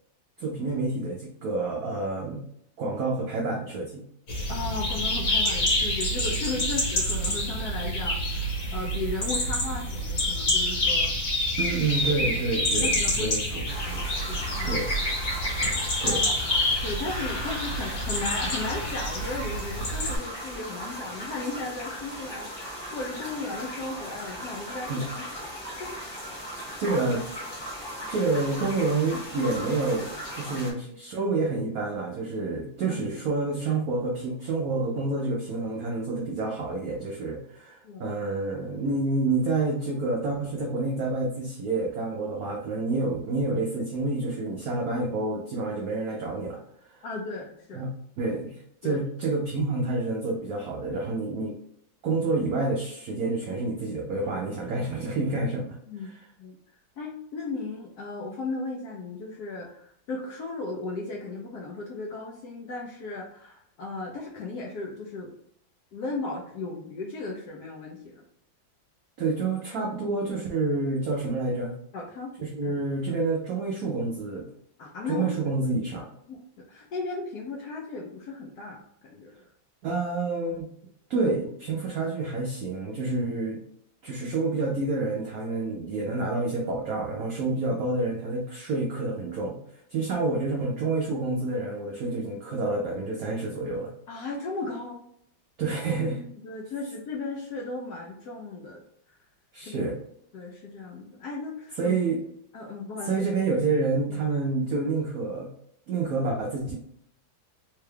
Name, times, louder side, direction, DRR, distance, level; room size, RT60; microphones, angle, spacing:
voice 1, 0.4-2.4 2.8-4.0 11.6-13.6 14.6-14.9 16.0-16.2 24.7-25.0 26.8-27.2 28.1-46.6 46.9-47.0 47.8-47.9 48.2-51.6 52.0-55.8 56.0-56.1 69.2-71.7 72.4-74.5 75.0-76.1 79.8-80.7 81.1-83.6 84.0-89.6 89.9-93.9 95.6-96.2 99.5-99.9 101.8-102.2 103.0-105.5 105.9-106.7, right 3 dB, 80° right, 0 dB, 0.8 m, -28 dB
sound 1, 4.3-20.2, left 1 dB, 55° left, 1.6 m, -27 dB
voice 2, 4.5-11.1 12.2-12.5 12.8-14.8 15.6-16.2 16.8-25.2 25.8-26.0 30.5-30.7 32.9-33.0 37.8-38.1 47.0-47.8 48.8-49.0 55.9-56.1 56.4-56.6 57.0-65.3 65.9-68.2 71.9-72.3 72.6-72.8 74.8-75.6 76.3-79.3 87.7-87.8 94.1-95.0 96.1-98.8 99.6-100.0 100.3-101.9 102.5-103.1 104.1-104.2, left 3 dB, 70° left, -1 dB, 0.9 m, -36 dB
sound 2, 13.7-30.7, equal, 30° left, 0.4 m, -38 dB
3.5 x 2.2 x 3.3 m, 0.70 s
omnidirectional pair, 2.2 m